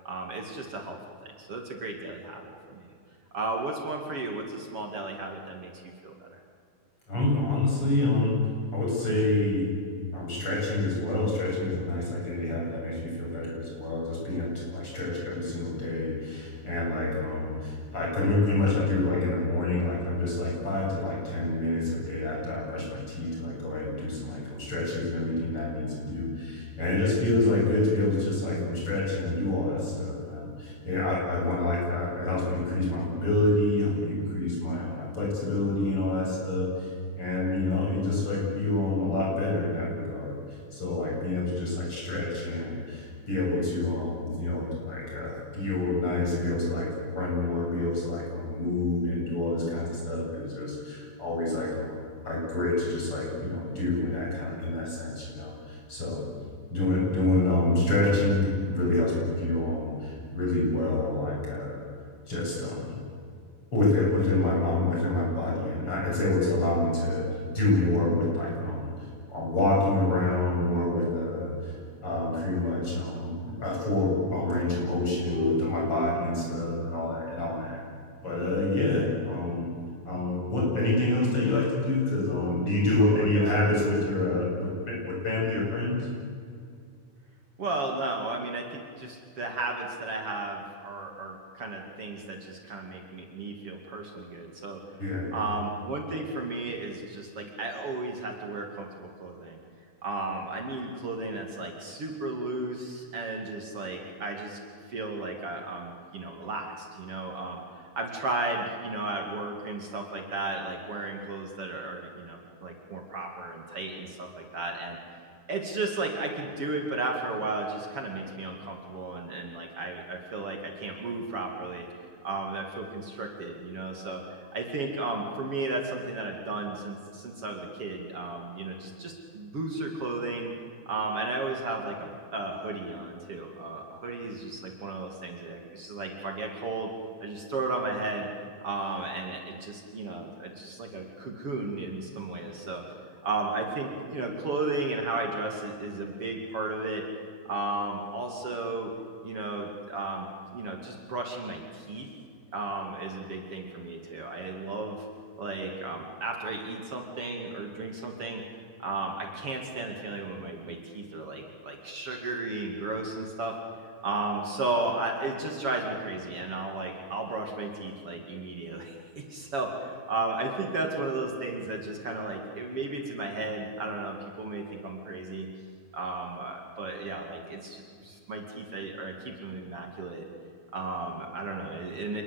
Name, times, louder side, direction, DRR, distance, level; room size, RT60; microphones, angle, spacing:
voice 1, 0.0-2.9 3.3-6.4 83.1-83.6 87.6-94.8 95.3-99.6 100.0-104.6 104.9-121.9 122.2-130.5 130.9-136.9 137.2-138.3 138.6-142.8 143.2-147.0 147.5-148.9 149.2-152.1 152.5-155.1 155.4-158.4 158.8-163.5 163.8-175.5 175.9-180.3 180.7-182.2, right 2 dB, 50° right, 2 dB, 3.3 m, -34 dB
voice 2, 7.1-8.4 8.7-9.7 10.1-52.0 52.2-56.2 56.7-61.8 62.3-63.0 63.7-77.8 78.2-79.7 80.1-86.1 95.0-95.3, left 2 dB, 45° left, -3 dB, 8.9 m, -27 dB
27.5 x 21.0 x 8.4 m, 2.3 s
omnidirectional pair, 3.6 m